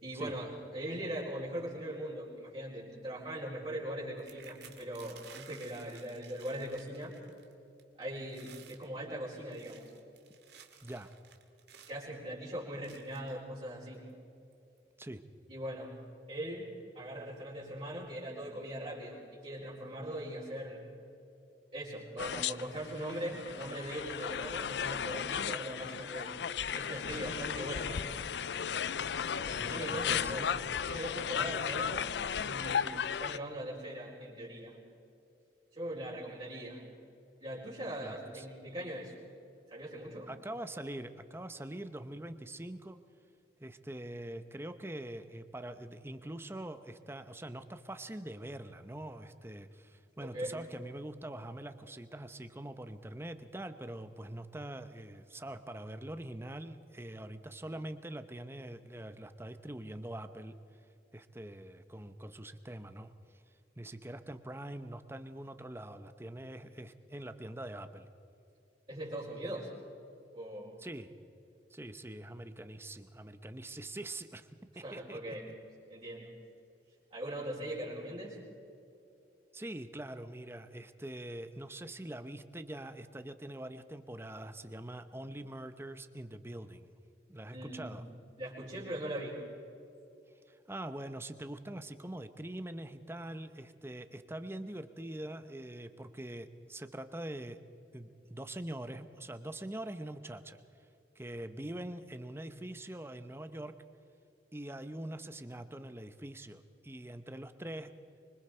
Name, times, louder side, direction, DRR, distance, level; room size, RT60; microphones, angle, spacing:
voice 1, 0.0-7.2 8.0-9.8 11.9-14.0 15.5-15.9 16.3-16.7 16.9-20.8 21.7-26.3 26.7-28.2 29.4-30.5 30.9-34.7 35.7-36.8 37.4-39.1 39.7-40.3 50.2-50.6 68.9-69.7 70.3-70.8 74.8-75.4 75.9-76.3 77.1-78.4 87.5-88.0 88.4-89.4, right 1 dB, 30° right, -7 dB, 4.5 m, -40 dB
sound 1, 4.2-7.5 7.8-8.0 8.3-8.8 9.4-12.1 12.8-13.4 14.1-14.2 14.5-14.8, right 7 dB, 70° right, 2.2 m, -56 dB
sound 2, 22.2-33.4, left 7 dB, 75° left, 0.5 m, -35 dB
voice 2, 29.6-30.5 38.0-38.5 40.3-43.0 43.6-60.6 61.1-63.4 63.8-68.1 70.8-71.1 71.7-74.5 74.7-75.4 79.5-86.9 87.3-88.0 90.5-97.6 97.9-100.6 101.1-103.7 104.5-107.9, right 1 dB, 15° right, 10 dB, 0.9 m, -44 dB
25.5 x 24.5 x 4.5 m, 2.7 s
head